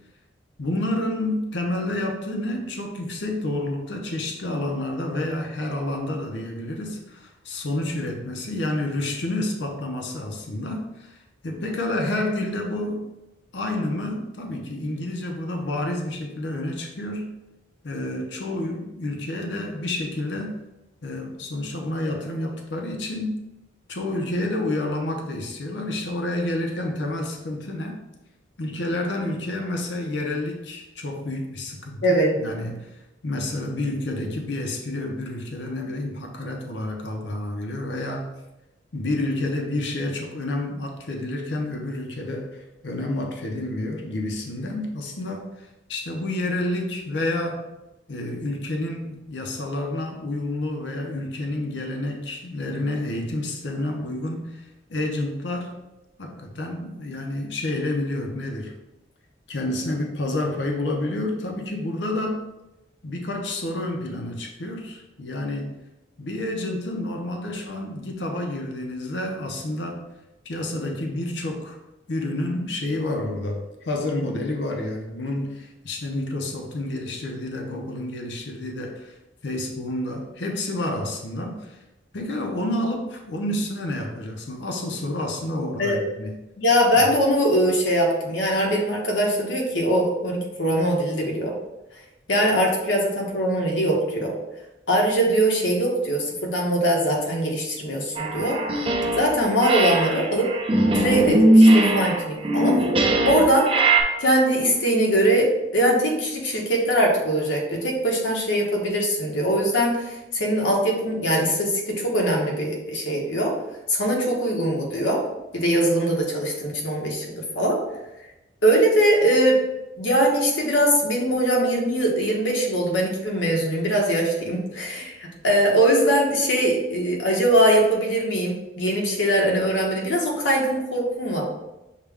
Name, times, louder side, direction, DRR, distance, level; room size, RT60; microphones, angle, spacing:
voice 1, 0.6-11.2 11.4-13.1 13.5-17.4 17.8-20.6 21.0-23.4 23.9-28.0 28.6-38.3 38.9-47.6 48.1-55.8 56.2-58.8 59.5-62.4 63.0-65.8 66.2-70.0 70.5-71.8 72.1-79.2 79.4-81.8 82.1-86.4 87.0-87.1, left 1 dB, 75° left, 2 dB, 0.7 m, -29 dB
voice 2, 86.6-91.5 92.3-94.3 94.9-98.6 99.2-100.5 100.9-102.8 103.2-103.7 104.2-113.5 113.9-115.2 115.5-117.8 118.6-119.6 120.0-131.4, right 1 dB, 90° left, 0 dB, 1.1 m, -21 dB
sound 1, 98.2-99.4 99.6-104.0, right 1 dB, 30° right, 0.5 m, -19 dB
6.5 x 2.2 x 3.5 m, 0.97 s
head